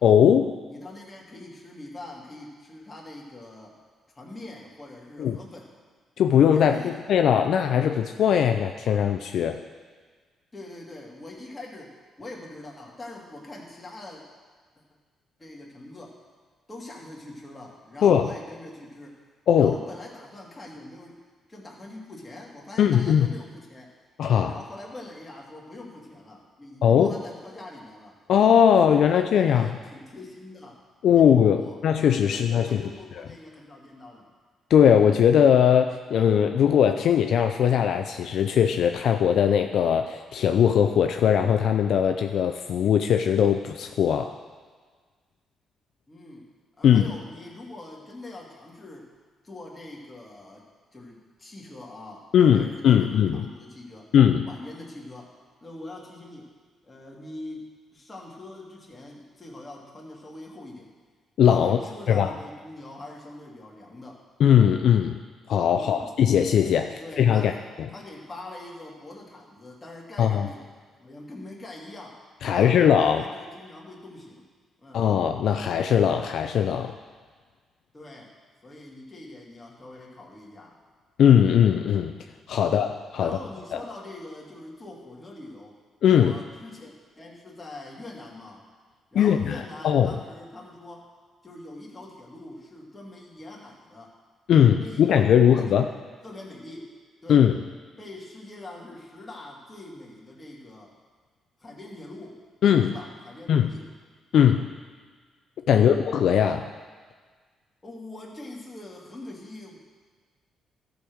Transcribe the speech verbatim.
哦，你到那边可以吃米饭，可以吃它那个船面或者是河粉。就不用再付费了，那还是不错耶，那听上去。对对对，我一开始我也不知道，但是我看其他的这个乘客都下车去吃了，然后我也不，跟着去吃。然后我哦，本来打算看有没有，正打算去付钱，我发现大家都没有嗯嗯，付钱。然后后啊，来问了一下，说不用付钱了，已经包含在哦，车价里面了。哦，原来这样。我觉得挺贴心的，挺不哦，那错，确实是，那确实这个中国国是。内也很少见到的。对，我觉得，嗯，如果听你这样说下来，其实确实泰国的那个铁路和火车，然后他们的这个服务确实都不错。嗯，呃，还有嗯你如果真的要尝试坐这个就是汽车啊，特别是嗯就是这种长途嗯的汽车、嗯晚间的汽车，那我要提醒你，呃，你上车之前最好要穿的稍微厚一点，嗯，因为冷车上的这个是吧？空调还是相对比较凉的。嗯嗯，好好，谢谢谢谢，非对，常感他谢。他给扒了一个薄的毯子，但是盖上去啊，好像跟没盖一样，还是冷。所以就经常会冻醒。嗯。哦，那还是冷，还是冷。对，所以你这一点你要稍微考虑一下。嗯嗯嗯，好的好的然后你说好的。到这个就是坐火车旅游，我嗯，之前是在越南嘛，然后越越南当哦。时他们说就是有一条铁路是专门沿海的，嗯，你那条感觉如铁路是何？特别美丽，对，嗯被世界上是十大最美的这个海边铁路之一嗯吧，海边之嗯一。嗯，感觉如何呀？我这次很可惜，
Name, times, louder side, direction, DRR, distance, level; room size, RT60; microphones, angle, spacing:
voice 1, 0.0-0.5 5.2-5.4 6.2-9.6 18.0-18.3 19.5-19.8 22.8-23.3 24.2-24.5 26.8-27.1 28.3-29.7 31.0-32.9 34.7-44.3 46.8-47.1 52.3-53.4 54.1-54.5 61.4-61.8 62.1-62.3 64.4-65.2 65.5-67.5 70.2-70.5 72.4-73.2 74.9-76.9 81.2-82.1 82.5-83.4 86.0-86.4 89.1-89.5 89.8-90.2 94.5-95.9 97.3-97.6 102.6-102.9 103.5-103.7 104.3-104.7 105.7-106.7, left 8 dB, 70° left, 6 dB, 0.5 m, -20 dB
voice 2, 0.7-3.8 4.1-5.7 6.4-7.0 10.5-14.2 15.4-16.2 16.7-19.2 19.6-21.2 21.5-23.9 24.4-28.2 28.7-30.8 31.2-31.8 32.3-34.3 46.1-46.5 46.8-49.1 49.4-50.7 50.9-54.1 54.4-55.3 55.6-56.5 56.8-60.9 61.5-64.2 65.7-66.1 67.0-67.6 67.9-70.7 71.0-74.5 74.8-75.0 77.9-78.3 78.6-80.8 82.6-82.8 83.1-85.8 86.1-88.6 89.1-91.1 91.4-94.1 94.8-95.9 96.2-97.0 97.2-97.5 98.0-100.9 101.6-102.4 102.7-103.9 107.8-109.8, left 2 dB, 25° left, -2 dB, 2.4 m, -43 dB
13.0 x 5.1 x 6.3 m, 1.5 s
cardioid pair, 90°, 0 cm